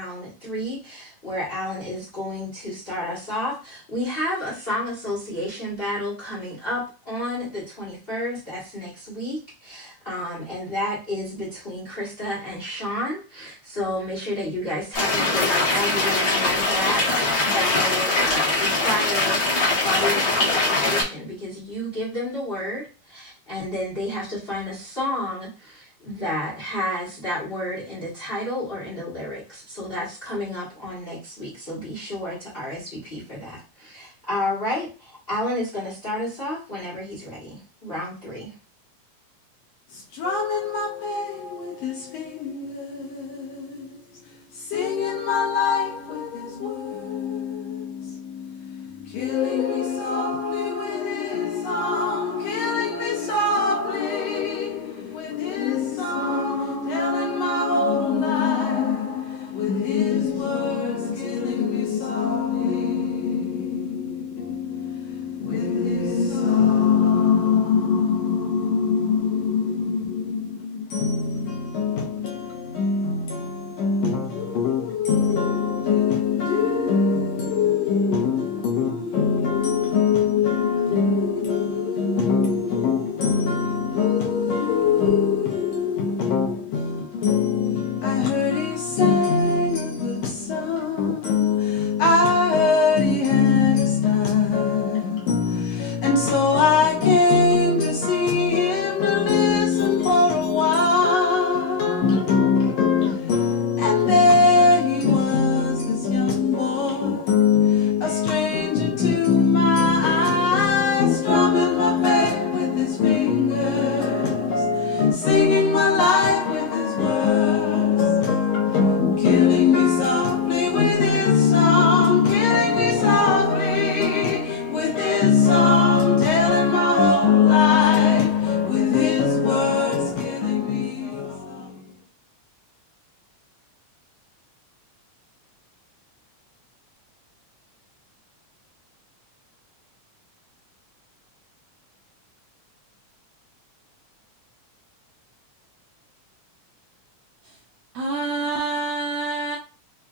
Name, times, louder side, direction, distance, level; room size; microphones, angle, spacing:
voice 1, 0.0-19.5 19.8-38.5, left 1 dB, 90° left, 0.5 m, -31 dB
sound 1, 14.9-21.0, left 2 dB, 50° left, 1.0 m, -22 dB
voice 2, 40.1-44.0 44.3-131.9, left 5 dB, 70° left, 1.6 m, -21 dB
voice 3, 147.9-149.6, right 3 dB, 80° right, 1.4 m, -26 dB
5.5 x 2.2 x 2.4 m
omnidirectional pair, 3.5 m